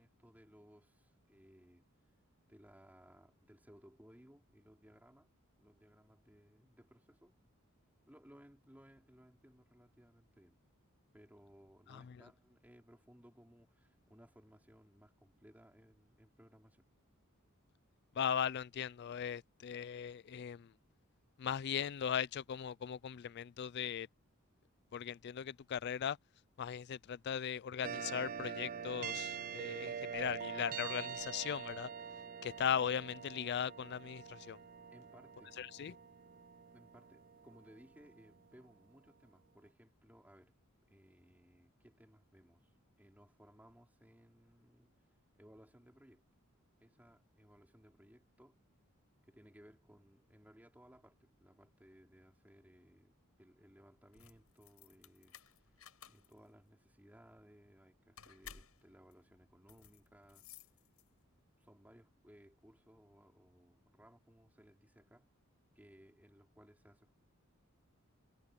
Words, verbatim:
esto de los eh, de la, del pseudocódigo y los diagramas, los diagramas de, de proceso, lo, lo, en, lo, en, lo entiendo relativamente bien, pero no ah, es mira. tan eh, profundo como una formación más completa en, en programación. Va, va, lo entiendo. Este, eh, más bien lo has hecho como, como complemento de, porque entiendo que tu carrera más bien se trata de organizar proyectos eh, en general, y la reorganización, ¿verdad? Que está obviamente ligada con la administración. En parte. ¿Puede ser así? En parte. Como te dije, eh, vemos muchos temas. Por ejemplo, a ver, eh, ¿qué temas vemos? Eh, nos formamos en evaluación de proyectos. Esa evaluación de proyectos que tiene que ver con, en realidad, toda la parte. La parte de hacer eh, el, el levantamiento, eh, de todas las necesidades, hay que hacer este, la evaluación económica. Son varios eh, cursos o, o ramos, como se les dice acá, que en los cuales se hace.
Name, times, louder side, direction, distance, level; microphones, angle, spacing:
voice 1, 0.0-1.8 2.5-5.3 5.6-7.4 8.1-10.6 11.1-16.9 34.9-35.7 36.7-40.5 40.9-44.9 45.3-46.2 46.8-48.6 49.3-55.8 56.1-60.4 61.6-65.3 65.7-67.1, equal, 10° right, 4.7 m, -62 dB
voice 2, 11.9-12.2 18.1-20.7 21.4-24.1 24.9-26.2 26.6-31.9 32.4-34.6 35.6-35.9, left 8 dB, 50° left, 0.4 m, -38 dB
sound 1, 27.8-38.5, right 7 dB, 40° right, 0.6 m, -45 dB
sound 2, 54.1-61.4, left 8 dB, 80° left, 7.5 m, -58 dB
head